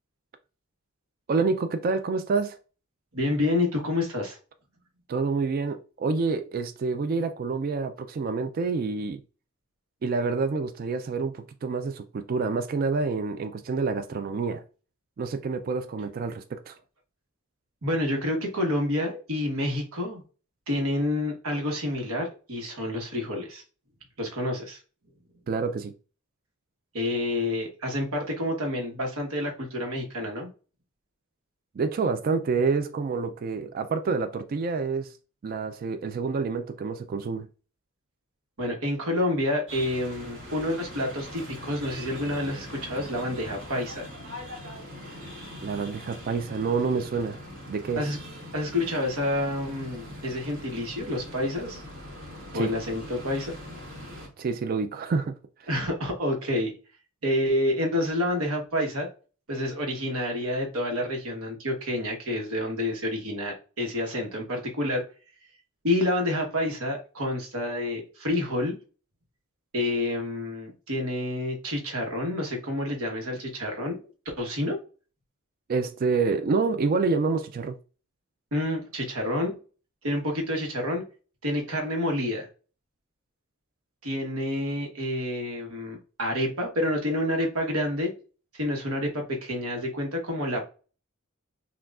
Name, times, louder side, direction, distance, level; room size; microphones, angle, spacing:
voice 1, 1.3-2.6 5.1-9.2 10.0-14.6 15.2-16.7 25.5-25.9 31.8-35.1 35.4-37.5 45.6-47.4 47.7-48.1 52.5-52.7 54.4-55.7 75.7-77.8, right 4 dB, 45° right, 0.3 m, -28 dB
voice 2, 3.1-4.4 17.8-20.2 20.7-23.6 24.2-24.8 26.9-30.5 38.6-44.1 48.0-48.2 48.5-51.8 52.5-53.5 55.7-56.7 57.2-59.1 59.5-65.0 65.8-68.8 69.7-74.0 74.4-74.8 78.5-79.5 80.0-81.0 81.4-82.5 84.0-88.1 88.5-90.6, left 1 dB, 85° right, 1.2 m, -28 dB
sound 1, 39.7-54.3, equal, 60° right, 1.8 m, -42 dB
5.9 x 2.3 x 2.4 m
head